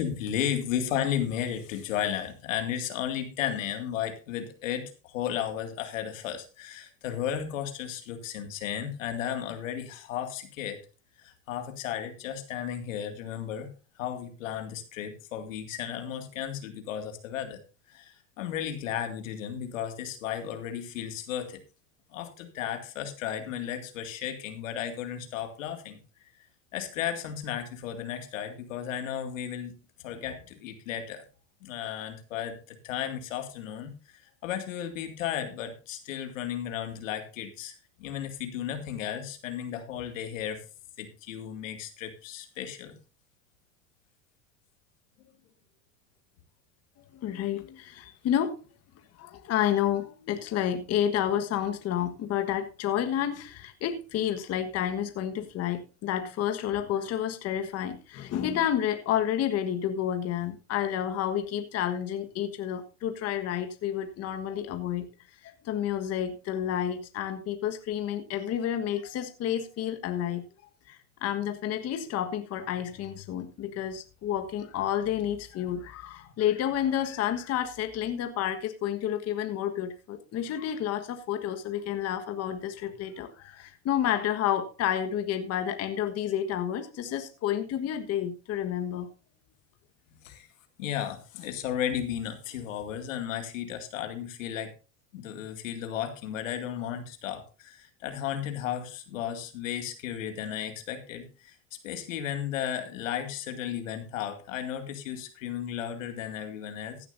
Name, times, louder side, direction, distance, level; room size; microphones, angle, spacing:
voice 1, 0.0-10.8 11.2-13.7 14.0-17.6 17.9-21.6 22.1-26.0 26.7-29.7 30.0-31.2 31.6-33.9 34.4-40.6 41.0-43.0 90.2-90.5 90.8-94.7 95.1-101.5 101.8-107.0, left 9 dB, 85° left, 2.3 m, -34 dB
voice 2, 47.1-48.6 49.2-65.0 65.4-70.4 70.9-89.1, left 10 dB, 40° left, 1.5 m, -30 dB
15.5 x 10.5 x 2.7 m
supercardioid pair, 120°, 38 cm